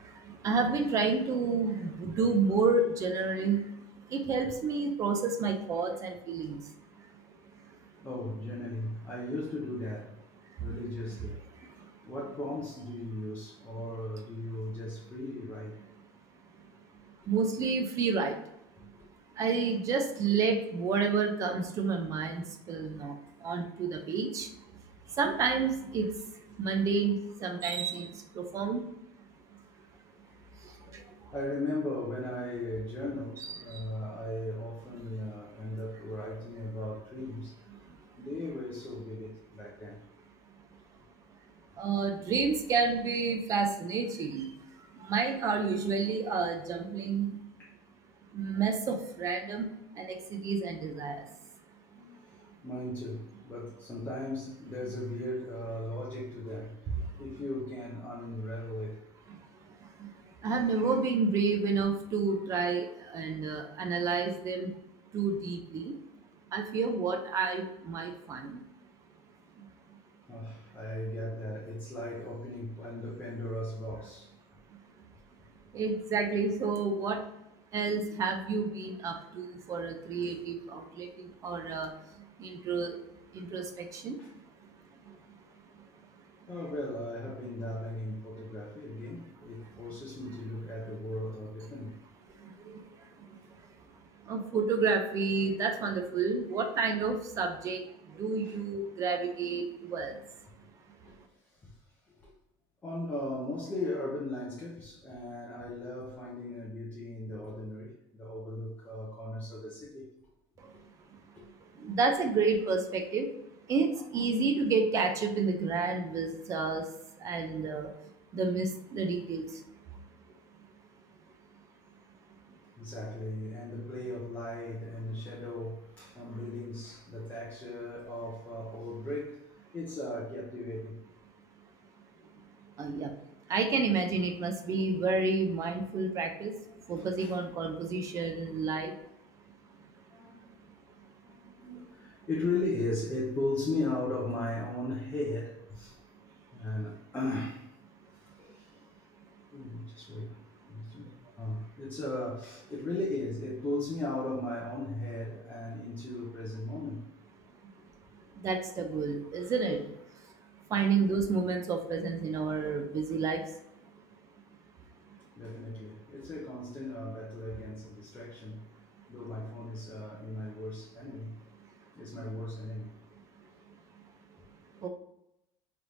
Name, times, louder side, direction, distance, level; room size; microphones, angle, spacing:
voice 1, 0.4-3.6 4.1-6.6 17.3-18.3 19.4-23.1 23.4-24.5 25.2-26.1 26.6-28.1 28.4-28.8 33.4-33.8 41.8-44.5 45.0-47.4 48.3-49.7 50.0-51.2 60.0-60.1 60.4-62.9 63.1-64.7 65.1-66.0 66.5-68.6 75.7-77.2 77.7-81.1 81.4-81.9 82.4-83.0 83.5-84.2 94.3-97.8 98.2-99.6 99.9-100.1 111.8-113.3 113.7-116.8 117.2-117.9 118.3-119.4 132.8-133.1 133.5-136.5 136.9-138.9 158.4-159.8 160.7-163.4 174.8-174.9, right 4 dB, 30° right, 0.6 m, -30 dB
voice 2, 8.0-10.2 10.6-11.4 12.0-15.8 18.9-19.6 30.2-30.3 30.8-37.6 38.2-40.1 43.4-43.6 47.6-47.7 51.2-51.3 51.9-56.7 57.2-59.0 70.3-74.3 80.3-80.4 84.2-84.3 86.5-92.0 98.4-98.6 101.0-101.1 101.5-101.7 102.2-102.3 102.8-110.1 110.7-110.8 111.3-111.4 122.8-129.5 129.7-131.0 132.4-132.5 136.4-137.8 139.8-140.6 141.2-146.0 146.5-147.7 148.2-148.8 149.5-150.4 150.7-157.1 159.4-159.5 160.8-160.9 165.4-168.6 169.1-171.3 171.9-172.9, left 1 dB, 15° left, 0.7 m, -37 dB
3.3 x 3.2 x 3.9 m
cardioid pair, 165°, 11 cm